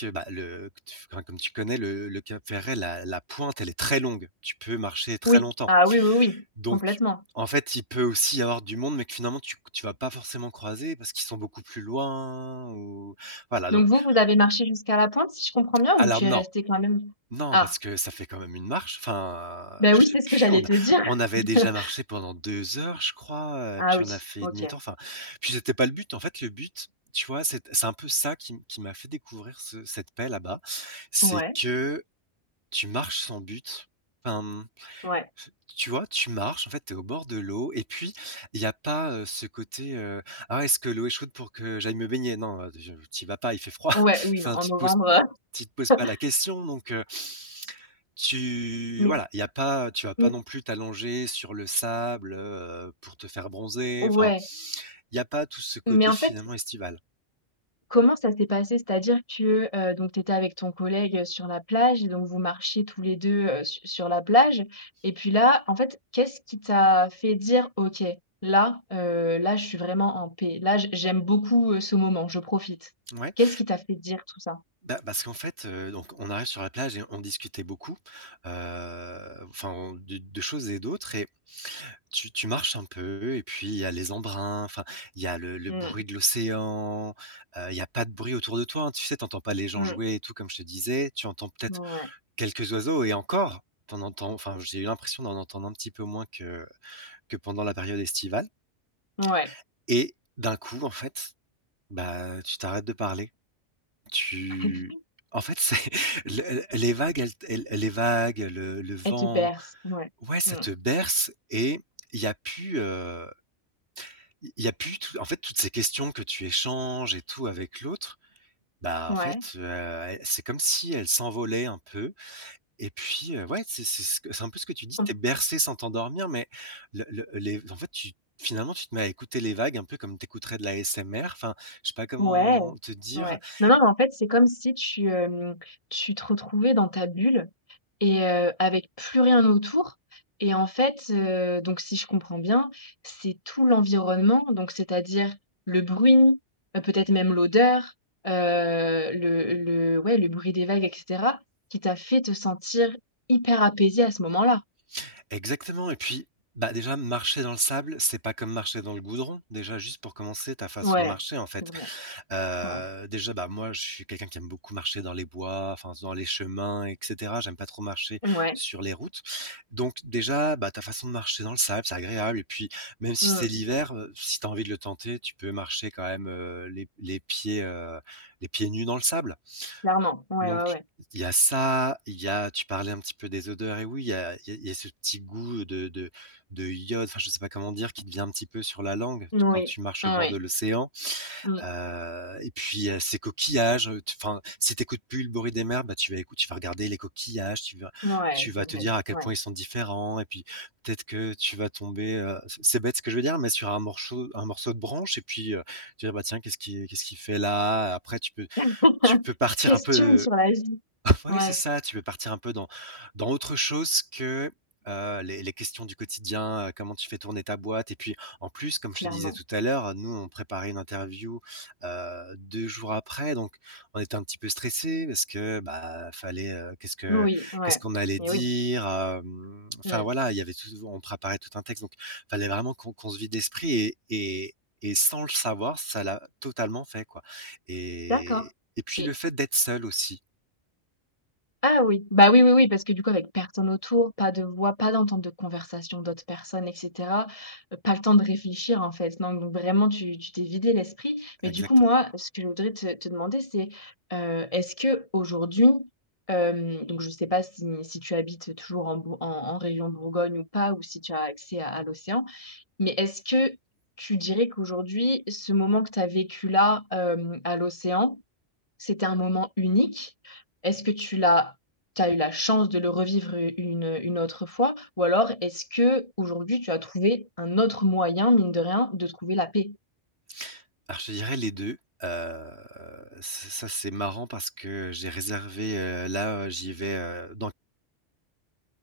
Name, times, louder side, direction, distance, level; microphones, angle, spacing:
voice 1, 0.0-6.3 6.6-7.0 7.4-14.1 16.0-16.4 17.3-26.9 27.1-32.0 32.7-33.9 34.2-35.1 35.4-44.9 45.5-57.0 73.1-73.6 74.8-93.6 93.9-98.5 99.2-99.6 99.9-100.1 100.4-101.3 101.9-103.3 104.1-104.9 105.3-109.7 110.2-111.8 112.1-113.3 114.0-118.1 118.8-128.1 128.4-133.7 154.9-156.2 156.6-179.9 180.4-180.7 181.1-209.2 209.4-210.3 211.0-214.5 214.8-234.5 234.8-238.5 238.9-240.2 251.4-251.7 280.3-280.6 280.9-287.5, right 1 dB, 65° right, 7.5 m, -31 dB
voice 2, 5.3-6.4 6.7-7.2 13.7-17.1 17.5-17.7 19.8-21.9 23.8-24.1 24.4-24.8 31.2-31.5 35.0-35.3 43.9-45.3 45.9-46.1 49.0-49.2 50.2-50.3 54.0-54.4 55.9-56.3 57.9-68.2 68.4-72.9 73.4-74.6 85.7-86.0 89.8-90.0 91.7-92.1 99.2-99.5 104.6-105.0 109.0-109.6 109.8-110.1 110.5-110.6 119.1-119.4 125.0-125.2 132.2-132.7 133.1-137.5 138.0-139.9 140.4-145.4 145.7-146.4 146.7-147.9 148.2-151.4 151.7-153.0 153.3-154.6 160.8-161.2 161.6-161.9 162.6-162.8 168.2-168.6 173.2-173.4 179.8-180.8 189.3-189.7 190.0-190.3 191.4-191.6 198.0-198.4 199.1-199.3 208.6-209.2 209.7-210.8 211.3-211.5 219.0-219.3 227.1-227.8 228.2-228.4 229.8-230.0 238.1-238.5 239.0-239.1 241.6-255.9 256.3-263.6 264.0-268.2 268.8-271.5 272.0-279.8, left 1 dB, 30° left, 4.6 m, -24 dB
omnidirectional pair, 1.2 m